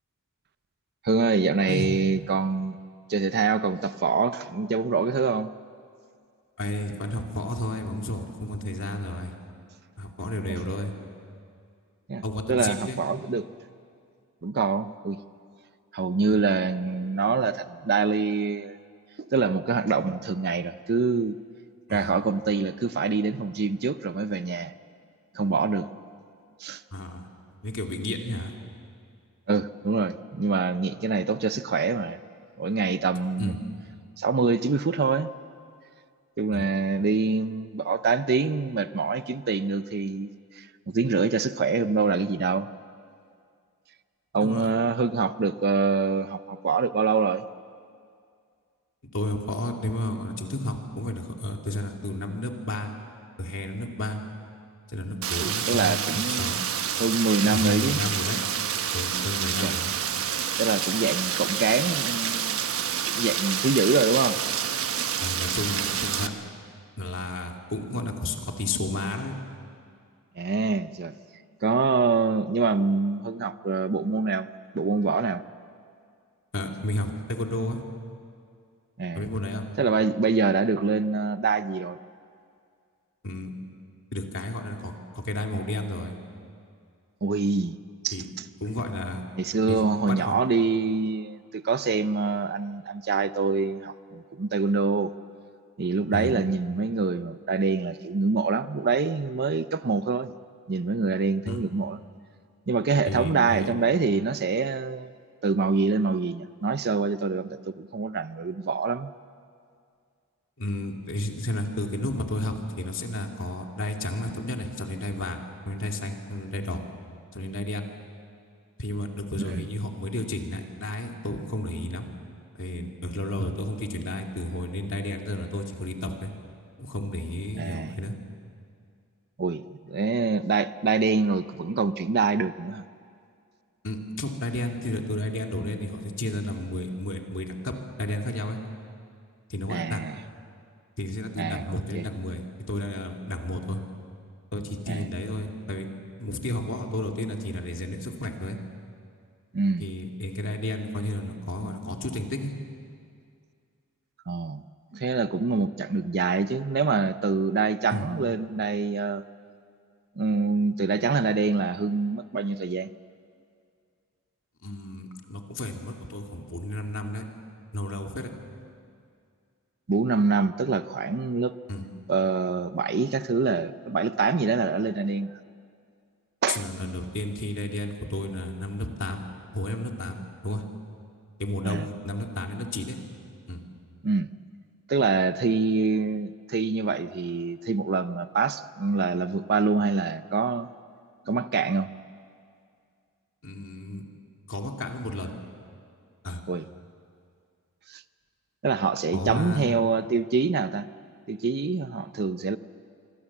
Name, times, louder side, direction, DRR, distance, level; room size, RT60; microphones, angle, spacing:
voice 1, 1.0-2.8 3.1-5.5 10.5-10.6 12.1-12.2 12.5-13.5 14.4-15.2 15.9-18.8 19.2-21.4 21.9-24.7 25.3-25.9 26.6-26.8 29.5-32.2 32.6-33.5 34.2-35.3 36.4-40.3 40.6-42.7 44.3-47.4 55.4-56.5 56.9-58.0 59.6-59.7 60.6-62.6 63.0-64.4 64.9-65.1 70.4-71.1 71.6-74.5 74.7-75.4 79.0-79.2 79.8-82.0 87.2-87.8 88.0-88.4 89.4-95.1 95.8-100.3 100.7-102.0 102.7-105.1 105.4-109.1 119.5-119.7 127.6-128.0 129.4-132.8 139.7-140.2 141.4-142.1 144.9-145.1 149.5-149.9 154.3-154.6 154.9-159.2 160.2-162.9 169.9-171.6 172.1-175.3 176.4-176.6 181.6-181.9 184.0-184.3 184.9-190.7 191.3-191.9 196.5-196.7 197.9-198.0 198.6-200.9 201.3-202.6, right 4 dB, 45° right, 14 dB, 0.6 m, -25 dB
voice 2, 6.6-9.3 10.0-10.9 12.2-13.0 21.9-22.1 26.9-27.3 27.6-28.5 33.4-33.6 36.5-36.7 44.4-44.7 49.1-52.9 53.4-54.2 54.9-56.6 57.4-58.4 58.9-59.9 65.2-66.3 67.0-69.3 76.5-77.8 79.1-79.7 83.2-83.5 84.1-86.2 88.1-88.2 88.6-89.2 89.7-90.4 96.1-96.3 101.5-101.6 103.0-103.7 110.6-116.8 117.3-117.9 118.8-122.1 122.5-126.3 126.8-128.1 133.8-138.6 139.5-140.0 141.0-143.8 144.5-145.9 146.2-148.6 149.8-152.5 157.9-158.1 164.6-167.2 167.7-168.3 171.7-171.8 176.5-179.2 179.5-180.2 180.4-180.6 181.4-183.0 183.5-183.6 193.4-194.0 194.5-195.3 196.2-196.4 199.1-199.6, left 1 dB, 60° left, 3 dB, 2.5 m, -32 dB
Rain, 55.2-66.3, right 9 dB, 70° right, 1.2 m, -28 dB
26.0 x 25.0 x 7.3 m, 2.2 s
head